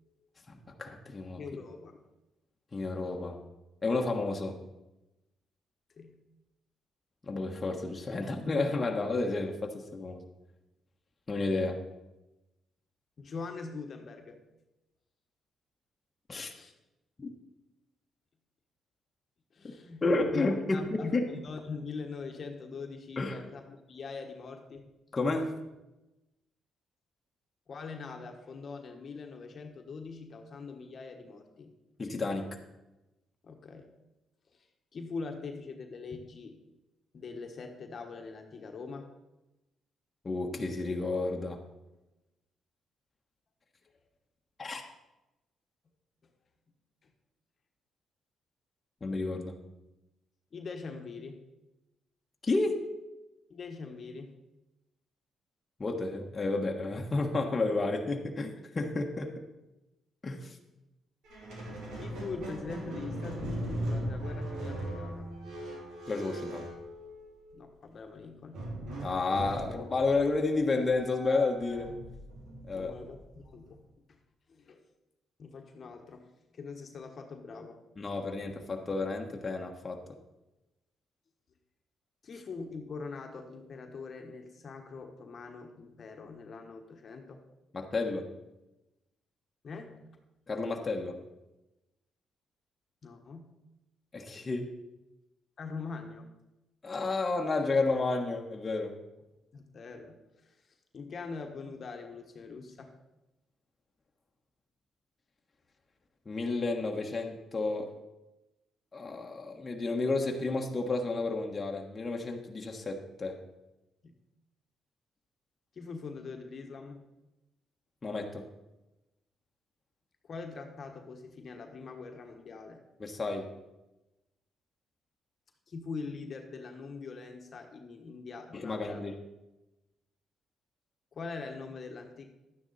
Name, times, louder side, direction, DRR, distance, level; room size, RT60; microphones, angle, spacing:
voice 1, 0.5-1.4 2.7-3.4 3.8-4.6 7.3-10.2 11.3-11.8 16.3-16.5 17.2-17.3 20.0-21.3 23.2-23.4 25.1-25.6 32.0-32.6 40.2-41.6 44.6-44.8 49.0-49.5 52.4-52.8 55.8-59.3 60.2-60.6 66.1-66.7 69.0-71.9 72.7-72.9 78.0-80.0 87.7-88.3 90.5-91.2 94.1-94.7 96.8-98.9 106.2-107.9 108.9-113.4 118.0-118.4 123.0-123.5 128.5-129.1, left 3 dB, 30° left, 1 dB, 1.3 m, -31 dB
voice 2, 1.4-2.0 6.0-6.2 13.2-14.4 16.5-16.7 19.5-20.0 20.3-24.9 27.7-31.7 33.4-33.9 34.5-34.7 34.9-36.6 37.1-39.1 46.2-46.3 47.0-47.1 50.5-51.4 53.5-54.3 61.9-65.3 67.5-68.7 72.7-73.2 73.4-73.7 74.1-74.2 74.5-74.8 75.4-76.2 76.5-77.8 82.2-87.4 89.6-90.0 93.0-93.5 95.6-96.3 99.5-100.6 100.9-102.9 114.0-114.1 115.7-117.0 120.2-122.8 125.7-129.0 131.1-132.3, left 4 dB, 50° left, 4 dB, 1.4 m, -43 dB
Squeak, 61.2-67.6 68.5-73.7, right 1 dB, 80° right, 3.3 m, -39 dB
11.5 x 9.7 x 4.2 m, 0.98 s
cardioid pair, 90°, 0 cm